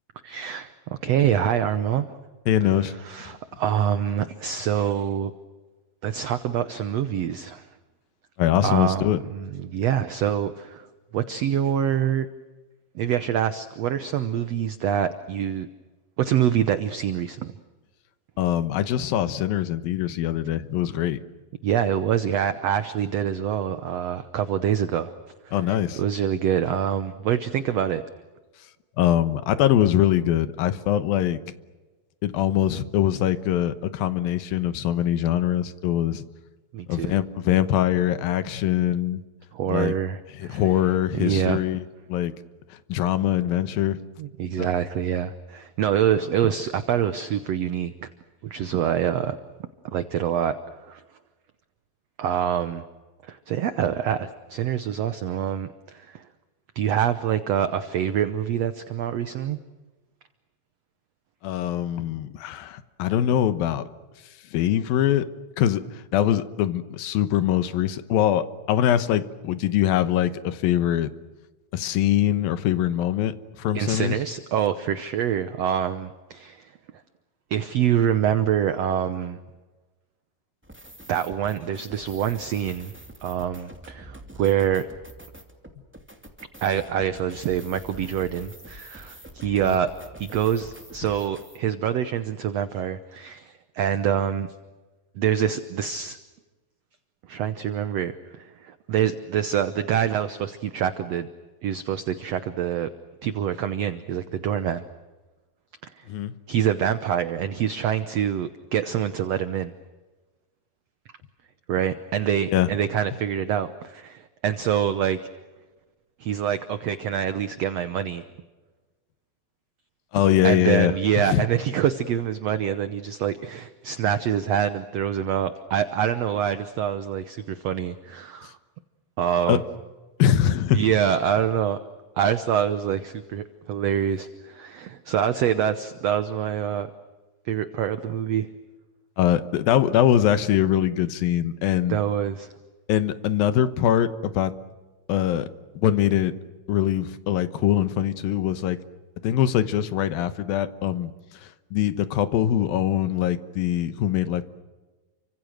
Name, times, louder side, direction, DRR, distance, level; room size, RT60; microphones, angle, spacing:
voice 1, 0.2-2.2 3.0-5.3 6.0-7.6 8.6-9.0 9.3-10.8 11.1-12.3 12.9-15.7 16.2-17.5 21.6-25.1 25.4-28.1 36.7-37.1 39.5-40.6 41.1-41.6 44.2-48.1 48.4-49.4 49.9-50.5 50.8-51.0 52.2-52.8 53.2-56.3 56.7-59.6 73.7-76.7 77.5-79.4 81.1-82.9 83.2-84.9 86.6-89.9 90.2-94.5 95.1-96.2 97.3-101.3 101.6-102.9 103.2-104.8 105.8-106.0 106.5-109.7 111.7-115.2 116.2-118.2 120.4-128.5 129.2-129.6 130.7-131.8 132.2-136.9 137.5-138.5 141.9-142.5, right 9 dB, 75° right, 11 dB, 1.5 m, -25 dB
voice 2, 2.5-2.9 8.4-9.2 18.4-21.2 25.5-26.0 29.0-31.4 32.2-36.2 36.9-39.2 39.7-39.9 40.4-42.3 42.9-44.0 44.6-44.7 61.4-63.8 64.5-65.3 65.6-71.1 71.7-74.2 89.6-89.8 106.1-106.3 112.5-112.7 120.1-120.9 121.2-121.5 129.5-129.6 130.2-130.8 139.2-142.0 142.9-144.5 145.1-145.5 145.8-146.3 146.7-148.8 149.2-151.1 151.4-154.5, left 11 dB, 80° left, 12 dB, 2.9 m, -23 dB
sound 1, 80.6-91.6, equal, 5° right, 1.9 m, -46 dB
30.0 x 25.0 x 6.6 m, 1.2 s
omnidirectional pair, 4.2 m